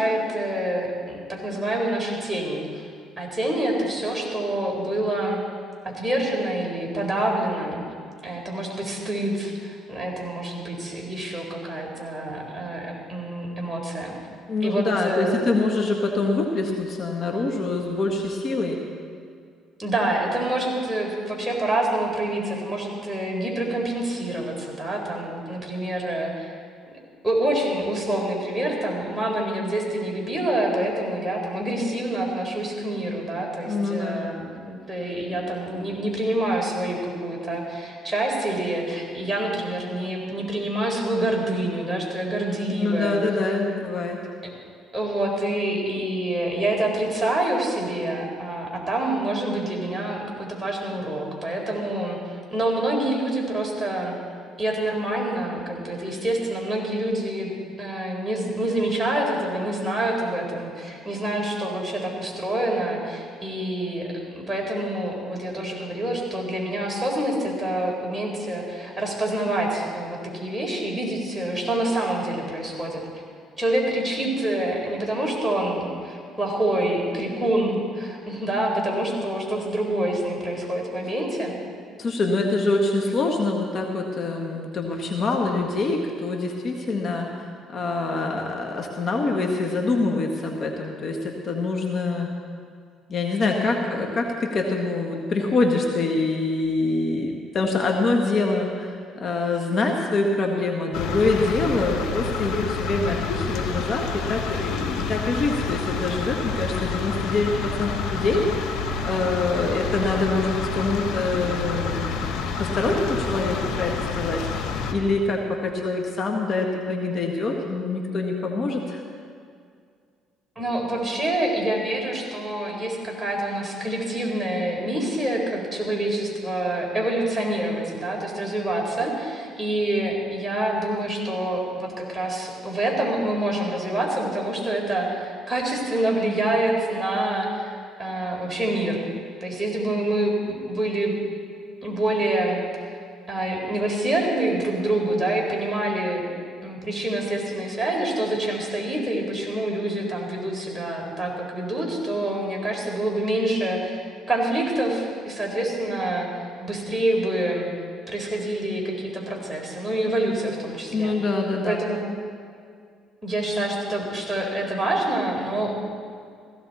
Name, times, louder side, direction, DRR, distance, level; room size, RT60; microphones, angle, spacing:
voice 1, 0.0-2.9 3.2-5.4 5.8-7.8 8.2-14.2 14.6-15.4 19.8-26.5 27.2-43.2 44.9-54.2 54.6-57.5 57.8-73.0 73.6-81.5 93.6-93.9 120.6-139.0 139.4-141.2 141.8-142.6 143.3-146.3 146.6-157.7 158.1-161.2 161.6-162.1 163.2-165.7, right 1 dB, 10° right, -2 dB, 4.2 m, -26 dB
voice 2, 14.5-18.8 33.7-34.3 42.7-44.2 82.0-92.3 93.1-107.5 107.8-108.8 109.0-114.4 114.9-119.0 160.9-161.8, left 3 dB, 45° left, 1 dB, 1.6 m, -25 dB
sound 1, 100.9-114.9, left 5 dB, 80° left, 1.3 m, -28 dB
16.5 x 15.5 x 4.3 m, 2.2 s
supercardioid pair, 85°, 0 cm